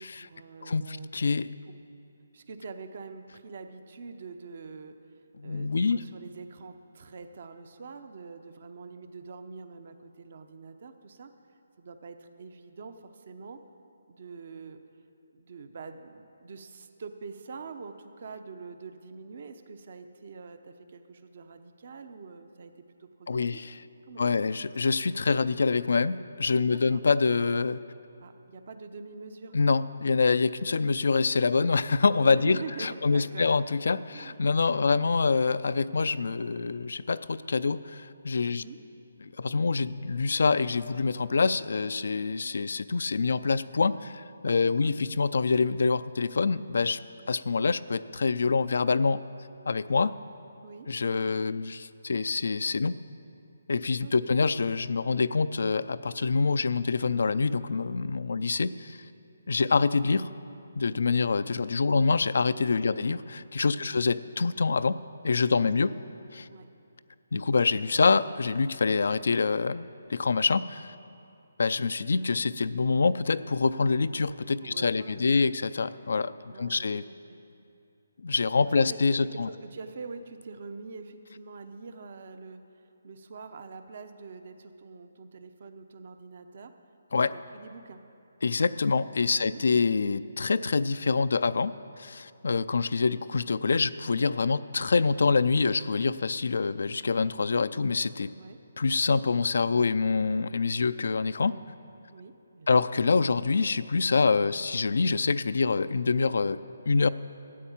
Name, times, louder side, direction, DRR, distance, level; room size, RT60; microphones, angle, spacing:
voice 1, 0.0-1.1 1.7-1.8 2.3-4.9 5.4-11.3 11.8-13.6 14.1-14.8 15.3-22.7 23.0-23.6 24.1-24.3 24.8-25.0 26.6-27.0 28.2-29.5 32.3-33.5 34.0-34.4 34.7-35.1 38.5-38.8 44.6-44.9 50.6-50.9 54.0-54.3 61.9-62.1 62.8-63.1 63.7-64.0 65.5-65.7 66.5-66.7 74.6-75.6 76.5-77.4 78.5-79.0 79.3-86.7 87.3-88.0 89.3-89.6 98.3-98.6 102.1-102.7, right 4 dB, 50° right, 8 dB, 0.8 m, -45 dB
voice 2, 0.6-1.5 5.4-6.0 23.3-23.7 24.2-27.8 29.5-38.6 39.2-47.0 47.3-49.2 49.7-50.1 50.9-53.0 53.7-59.0 59.5-60.3 60.8-65.0 65.2-66.0 66.3-66.5 67.3-70.9 71.6-77.0 78.2-79.5 87.1-87.3 88.4-98.3 98.8-101.6 102.7-107.1, left 4 dB, 70° left, 14 dB, 0.4 m, -26 dB
13.0 x 9.1 x 7.3 m, 2.6 s
figure-of-eight pair, 155°, 0 cm